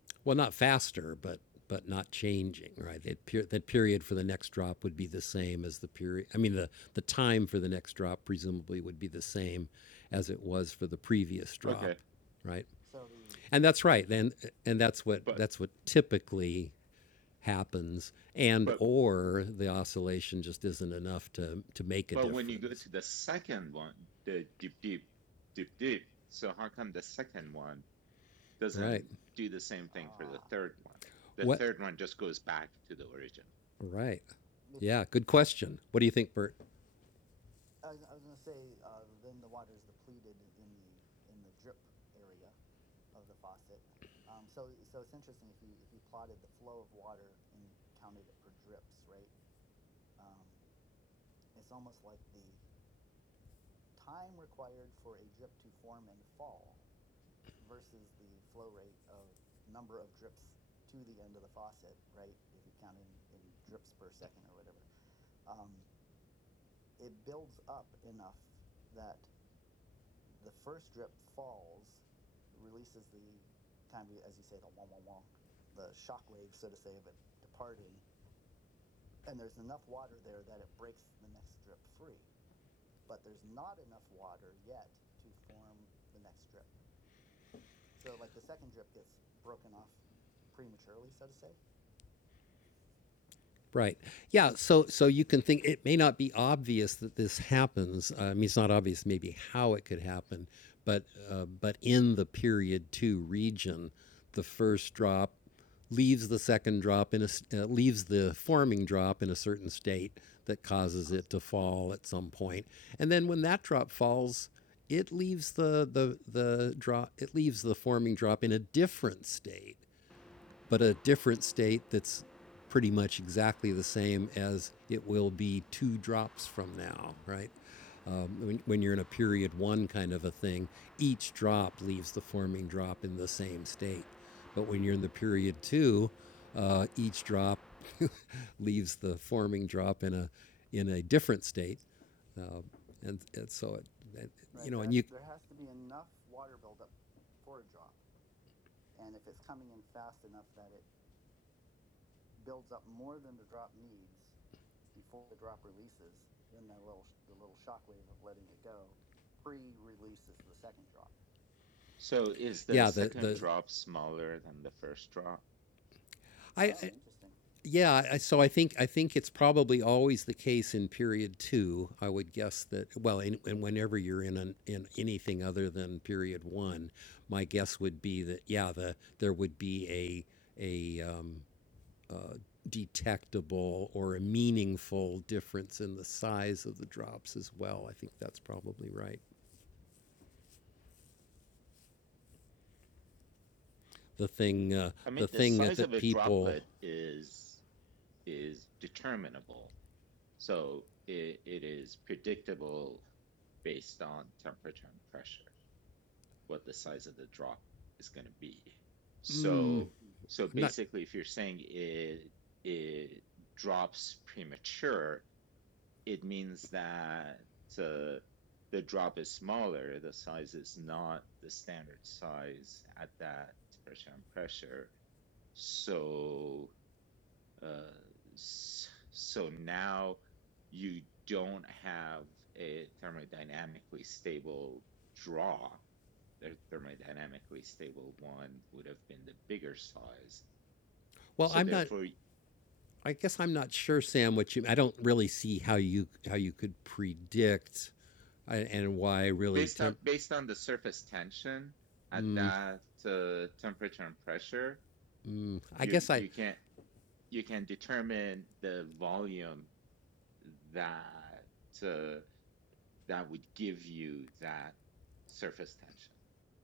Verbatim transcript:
well, not faster, but but not changing, right? That, per- that period for the next drop would be the same as the period. I mean, the, the time for the next drop presumably would be the same as it was for the previous drop, okay. right? So the, and that's right, and and that's what but, that's what typically happens, and but, or the oscillation just isn't enough to to make a but difference. But when you go to the second one, the dip dip dip dip, so how come the second one doesn't right. do the same thing for the third one? The what? third one just goes back to the origin. Right. Yeah, good question. What do you think, Bert? I was, I was going to say, uh, then the water is depleted in the in the drip area of the faucet. Um, so so it's interesting if you if you plotted the flow of water and counted it per drips, right? Um, it's almost like the time required for a drip to form and fall versus the flow rate of number of drips to the end of the faucet, right? If you count in, in drips per second or whatever. Um, it builds up enough that the first drip falls, releases the kind of, as you say, the wong wong wong, the shock wave, so to say, of it departing. And there's enough water there that it breaks the next drip free. But there's not enough water yet to form the next drip. So like the second drip gets broken off prematurely, so to say. Right. Yeah. So so you can think it may not be obvious that this happens. Uh, I mean, it's not obvious maybe how it could happen, but uh, but in the period two region, the first drop leaves the second drop in a uh, leaves the forming drop in a certain state that causes it to fall at some point, and then when that drop falls, it leaves the the the drop it leaves the forming drop in a different state, but a different state that's pretty much exactly the same as it will be two drops from now, right? Um, when, when you're in a period one kind of a thing, each drop leaves the forming drop in the same state. But when you're in the period two, uh, each drop leaves the forming drop in a in a different state, uh, and, and so it, it right, you know, and you there has to be enough water buildup for a drop, and if it's coming in fast enough that it builds up more than the drop needs before the drop releases, then that little the little shock wave of letting it go pre-releases the second drop. So is the yeah, second the, the, drop smaller than the first drop? I, I yeah, so I think I think it's probably always the case in period two. I would guess that well, in, and whenever you're in an, in anything other than period one, my guess would be that yeah, the there would be a a um, Uh, detectable or a meaningful difference in the size of the drops as well. I think that's probably right. The thing, uh, I mean, the, the thing size that, that of people a droplet is is determinable, so it, it is predictable based on temperature and pressure what the size of the drop is going to be. So. Mm. So basically, Not, if you're saying it, it drops premature, it means that uh, the drop is smaller. The size is not the standard size at that temperature and pressure. So, uh, so now you don't have a thermodynamically stable drop. The thermodynamically stable one would have been the bigger size. Well, so I'm not. I guess I'm not sure, Sam. What you? I don't really see how you how you could predict, and why really. Based temp- on based on the surface tension at mm. that uh, temperature and pressure, mm. I you, guess I. You can't. You can determine the volume that uh, that would give you that surface tension.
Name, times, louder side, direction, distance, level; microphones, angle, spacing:
voice 1, 0.3-1.4 1.7-11.9 12.4-12.6 13.3-16.7 17.4-22.3 22.7-22.8 28.7-29.0 31.0-31.6 33.8-34.2 34.8-36.5 93.7-105.3 105.9-114.5 114.9-119.7 120.7-122.2 122.7-134.0 134.3-141.8 142.4-142.7 143.0-145.0 162.5-163.5 166.3-166.9 167.6-178.9 179.2-180.2 180.6-181.4 182.1-182.4 182.7-187.9 188.2-189.2 194.2-196.6 209.3-209.9 210.5-210.7 241.2-241.9 243.0-247.9 248.5-249.9 252.1-252.5 255.2-256.5, left 5 dB, 45° left, 0.3 m, -33 dB
voice 2, 11.6-12.0 15.3-15.4 18.7-18.8 22.1-25.0 25.6-26.0 26.3-27.8 28.6-29.1 29.4-30.7 31.4-33.4 162.0-165.4 195.1-197.6 198.3-199.7 200.4-203.0 203.6-205.4 206.5-207.6 208.0-208.6 209.2-209.9 210.3-212.3 212.6-213.2 213.6-215.2 216.1-217.4 217.7-218.2 218.7-223.5 223.9-224.9 225.6-226.7 227.6-228.1 228.3-230.2 230.7-232.3 232.6-234.8 235.2-235.8 236.4-240.4 241.5-242.1 249.5-251.7 252.1-254.8 255.8-256.5 257.3-259.7 260.4-261.4 261.7-262.3 263.1-264.7 265.3-266.1, right 6 dB, 80° right, 0.4 m, -40 dB
voice 3, 12.8-13.5 29.9-30.5 34.7-34.9 37.8-41.8 42.1-42.6 43.1-43.9 44.3-49.3 50.2-50.6 51.6-52.6 54.0-56.8 57.6-59.4 59.7-60.5 60.9-65.9 67.0-68.5 68.9-69.2 70.3-72.0 72.5-73.5 73.9-75.3 75.7-77.2 77.5-78.0 79.3-82.3 83.1-84.9 85.2-86.7 88.0-90.0 90.5-91.6 111.0-111.3 120.4-120.8 144.5-146.9 147.4-148.0 148.9-150.9 152.4-154.3 154.9-159.0 159.4-161.1 166.6-167.4 175.3-175.4 210.0-210.2, right 1 dB, 20° right, 3.5 m, -56 dB
sound 1, 120.1-138.2, equal, 5° left, 1.7 m, -59 dB
head